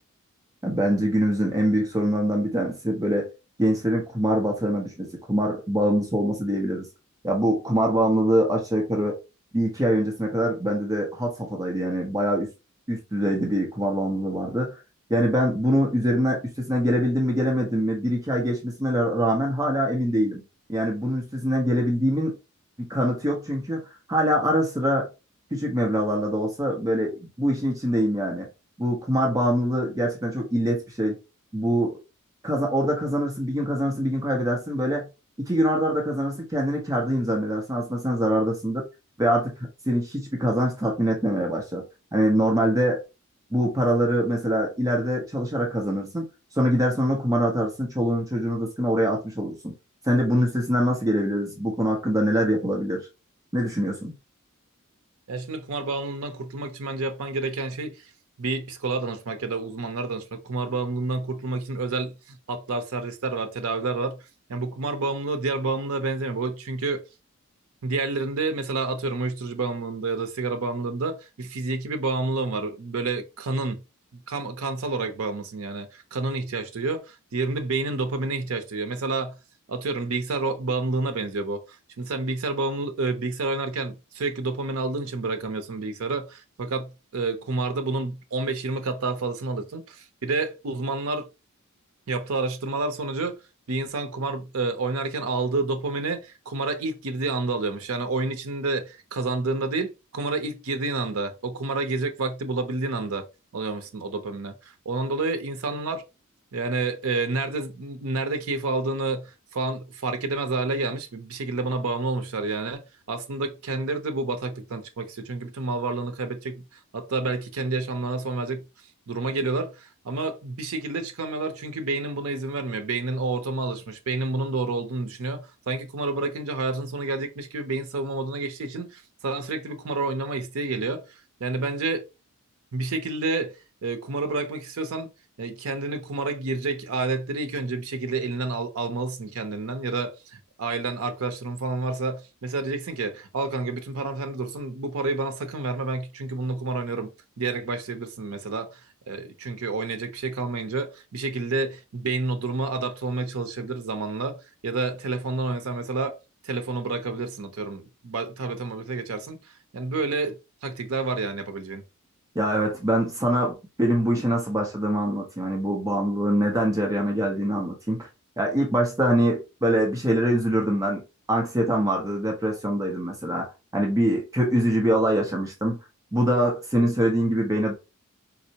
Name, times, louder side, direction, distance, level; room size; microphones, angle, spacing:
voice 1, 0.6-3.3 3.6-6.9 7.2-9.2 9.5-12.5 12.9-14.8 15.1-20.4 20.7-22.3 22.8-23.8 24.1-25.1 25.5-28.5 28.8-31.2 31.5-32.0 32.4-35.1 35.4-38.9 39.2-39.5 39.9-41.9 42.1-43.0 43.5-46.3 46.6-49.7 50.0-53.1 53.5-54.1 162.3-168.1 168.4-171.0 171.3-173.5 173.7-175.8 176.1-177.7, equal, 15° right, 0.6 m, -24 dB
voice 2, 55.3-58.0 58.4-64.2 64.5-67.0 67.8-73.8 74.1-79.4 79.7-81.6 82.0-91.3 92.1-93.4 93.7-103.3 103.5-106.0 106.5-116.6 116.9-118.6 119.1-131.0 131.4-132.0 132.7-133.5 133.8-135.1 135.4-147.1 147.4-148.8 149.1-154.4 154.6-156.1 156.4-159.4 159.7-161.8, right 3 dB, 75° right, 0.6 m, -29 dB
4.3 x 2.0 x 2.7 m
head